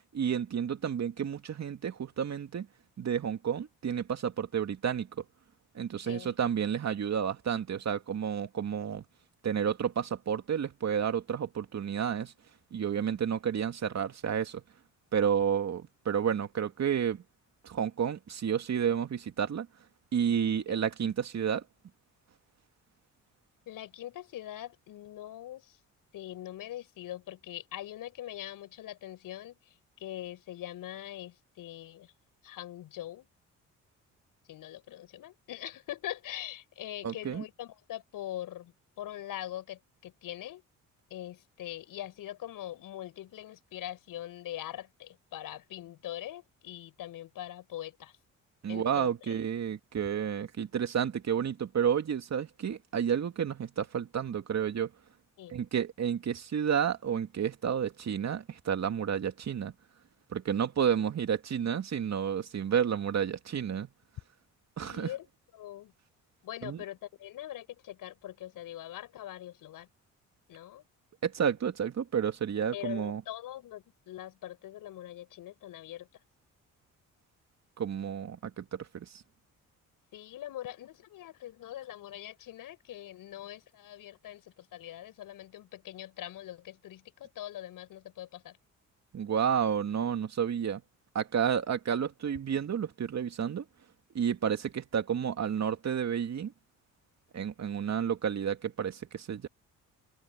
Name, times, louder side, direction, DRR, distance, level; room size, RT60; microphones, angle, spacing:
voice 1, 0.1-2.7 3.0-5.2 5.7-9.0 9.4-12.3 12.7-14.6 15.1-17.2 17.6-19.7 20.1-21.6 37.0-37.4 48.6-54.9 55.5-59.7 60.3-63.9 64.8-65.1 66.6-66.8 71.2-73.2 77.8-79.2 89.1-90.8 91.1-93.6 94.1-96.5 97.3-99.5, right 8 dB, 50° right, 2.7 m, -31 dB
voice 2, 23.7-25.8 26.1-29.6 30.0-32.1 32.4-33.3 34.5-40.6 41.1-48.1 48.7-49.4 55.4-55.6 64.8-65.3 65.6-65.9 66.4-69.9 70.5-70.8 72.7-76.1 80.1-88.6, left 13 dB, 75° left, 7.2 m, -42 dB
open air
supercardioid pair, 65°, 33 cm